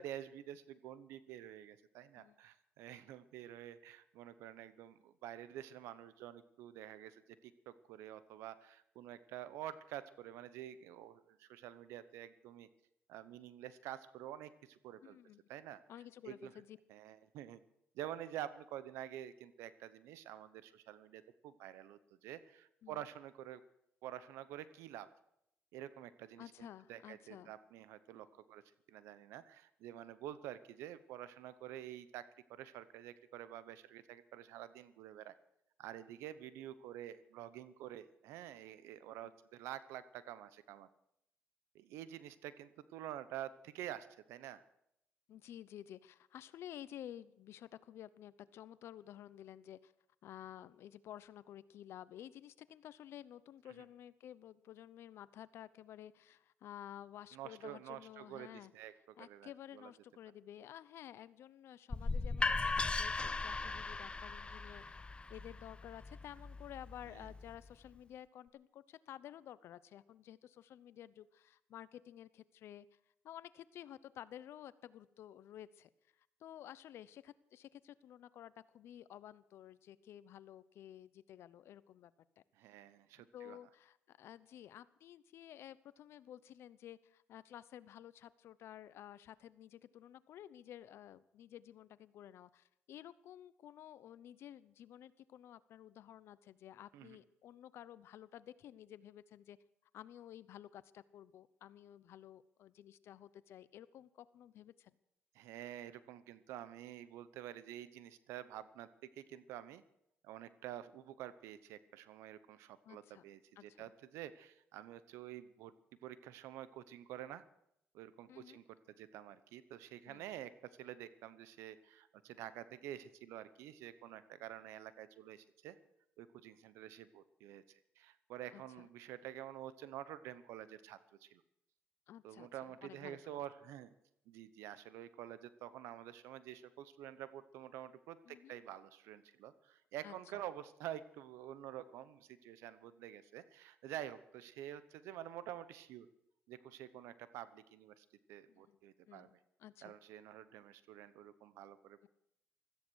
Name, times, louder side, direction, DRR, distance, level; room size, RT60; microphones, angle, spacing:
voice 1, 0.0-12.7 13.1-15.2 15.5-15.8 16.3-16.5 16.9-17.6 17.9-23.6 24.0-25.1 25.7-28.6 28.9-35.3 35.8-40.9 41.7-44.6 57.3-59.9 67.1-67.3 82.5-83.6 96.9-97.2 105.3-108.9 109.2-109.8 110.2-115.7 116.0-117.4 117.9-118.6 119.0-120.5 120.8-125.8 126.2-131.4 132.2-133.9 134.3-146.1 146.5-149.3 149.8-152.1, right 12 dB, 85° right, 15 dB, 0.9 m, -49 dB
voice 2, 15.0-15.4 15.9-16.8 22.8-23.0 26.4-27.5 28.2-28.3 39.2-39.3 45.3-49.9 50.2-58.7 59.2-73.0 73.2-75.9 76.2-82.4 83.3-99.6 99.9-104.9 112.8-113.3 113.6-113.9 118.3-118.6 120.0-120.2 128.5-128.9 132.1-133.4 138.3-138.6 140.0-140.2 148.5-148.8 149.1-150.0 152.0-152.1, left 11 dB, 70° left, 17 dB, 0.8 m, -53 dB
sound 1, 61.9-67.7, left 3 dB, 25° left, 0.8 m, -38 dB
16.5 x 14.0 x 6.4 m, 0.79 s
cardioid pair, 75°, 4 cm